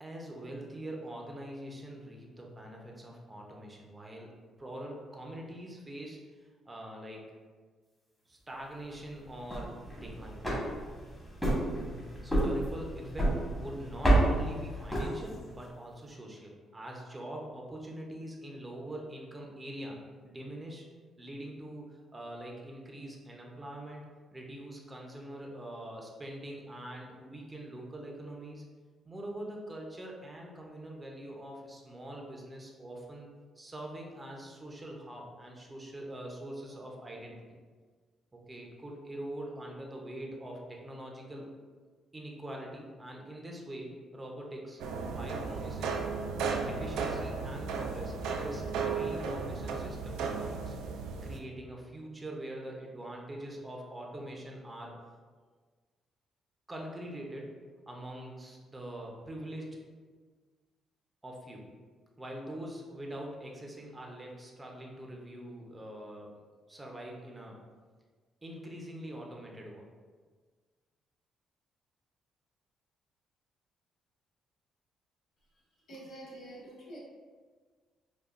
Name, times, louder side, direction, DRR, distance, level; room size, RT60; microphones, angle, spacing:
voice 1, 0.0-4.3 4.6-6.2 6.7-7.2 8.3-10.7 12.2-20.9 21.2-24.0 24.3-28.6 29.0-33.3 33.6-37.4 38.3-41.5 42.1-50.7 51.2-54.9 56.7-57.5 57.9-59.8 61.2-61.6 62.2-66.3 66.7-67.6 68.4-69.8, right 1 dB, 20° right, -1 dB, 0.7 m, -43 dB
sound 1, 9.3-15.6, right 1 dB, 10° left, 1.5 m, -30 dB
sound 2, 44.8-51.4, right 4 dB, 90° right, 0.3 m, -35 dB
voice 2, 75.9-77.0, right 1 dB, 65° left, -6 dB, 1.4 m, -46 dB
4.8 x 2.3 x 2.5 m, 1.5 s
cardioid pair, 90°, 0 cm